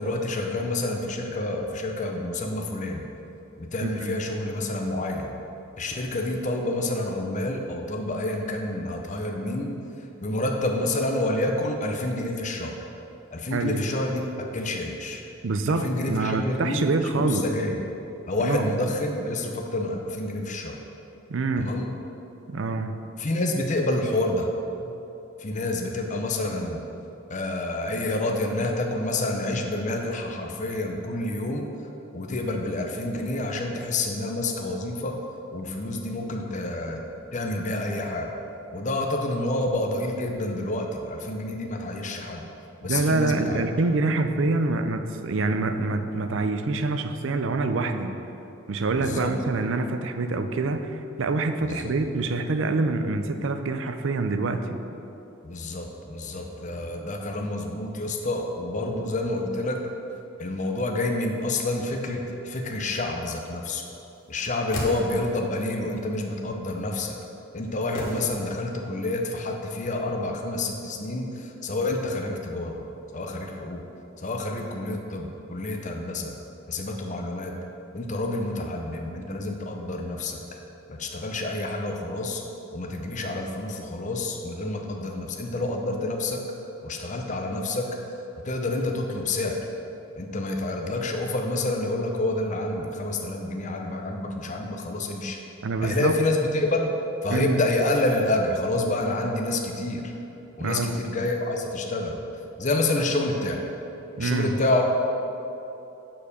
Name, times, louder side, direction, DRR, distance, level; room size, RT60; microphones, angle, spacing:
voice 1, 0.0-3.1 3.6-5.3 5.8-9.7 10.2-12.8 13.3-15.2 15.7-16.9 17.2-17.8 18.3-20.8 21.5-21.9 23.2-24.5 25.4-26.8 27.3-31.7 32.1-35.1 35.5-37.0 37.3-38.3 38.7-42.4 42.8-43.6 49.0-49.3 51.6-51.9 55.4-59.8 60.4-63.8 64.3-67.1 67.5-72.7 73.1-73.8 74.2-76.3 76.7-77.5 77.9-80.4 80.9-82.4 82.7-86.4 86.8-87.8 88.4-89.6 90.2-95.4 95.8-96.9 97.2-100.1 100.6-102.1 102.6-103.6 104.2-104.8, left 2 dB, 35° left, 2 dB, 0.7 m, -28 dB
voice 2, 3.8-4.2 13.5-13.9 15.4-17.5 18.4-18.7 21.3-21.7 22.5-22.9 24.9-25.0 42.9-48.2 48.7-54.8 95.6-96.2 97.3-97.6 100.6-101.0 104.2-104.6, right 3 dB, 65° right, 8 dB, 0.5 m, -26 dB
sound 1, 64.3-65.6 67.9-68.9 69.1-69.2, equal, 70° left, 1.4 m, -36 dB
7.6 x 4.4 x 6.7 m, 2.9 s
head